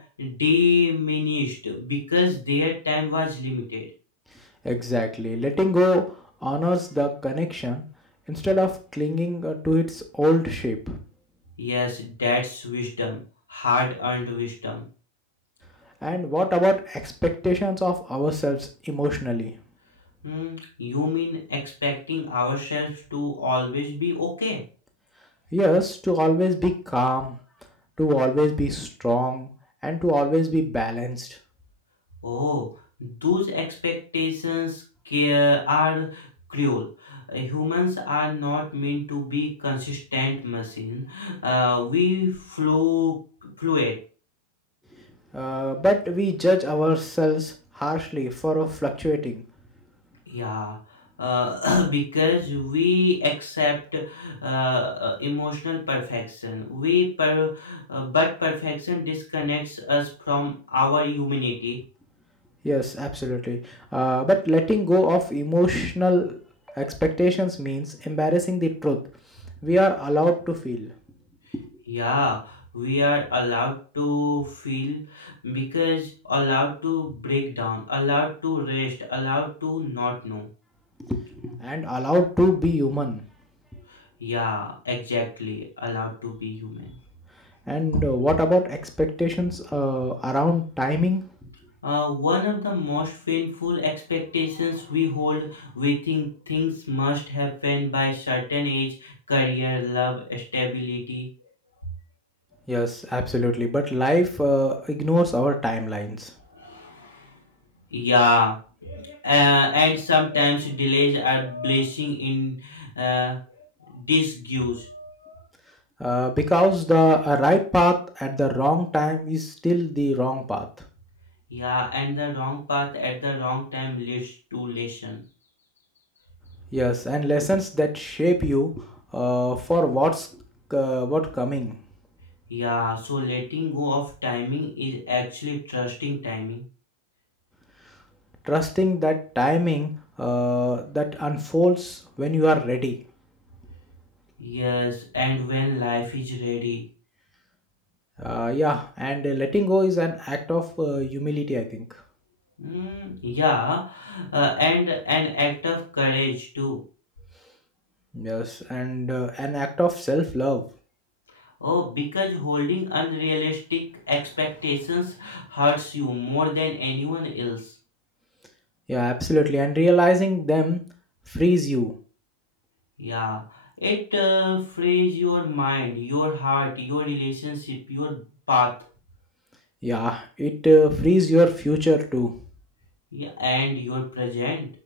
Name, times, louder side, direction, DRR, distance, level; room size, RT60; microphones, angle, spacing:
voice 1, 0.0-3.9 11.6-13.2 13.5-14.8 20.2-24.6 32.2-32.7 33.0-43.9 50.3-50.8 51.2-61.8 71.9-80.5 83.9-86.9 91.8-101.3 106.5-107.3 107.9-108.6 108.8-113.4 113.9-115.3 121.5-125.2 132.5-136.6 144.4-146.8 152.6-156.8 161.6-167.7 173.0-178.2 178.5-178.7 183.1-184.7, left 3 dB, 75° left, 0 dB, 2.5 m, -25 dB
voice 2, 4.6-6.0 6.4-7.8 8.3-11.0 16.0-19.5 25.5-27.3 28.0-29.5 29.8-31.4 45.3-49.4 62.6-66.4 66.7-69.0 69.6-70.9 71.5-71.7 81.0-83.2 87.7-91.2 102.7-106.3 116.0-120.6 126.7-128.9 129.1-130.3 130.7-131.7 138.4-139.9 140.2-143.0 148.2-151.8 158.1-160.7 168.9-170.8 171.3-171.9 179.8-182.3, equal, ahead, 3 dB, 1.3 m, -23 dB
7.6 x 6.5 x 2.5 m, 0.36 s
figure-of-eight pair, 90°, 0 cm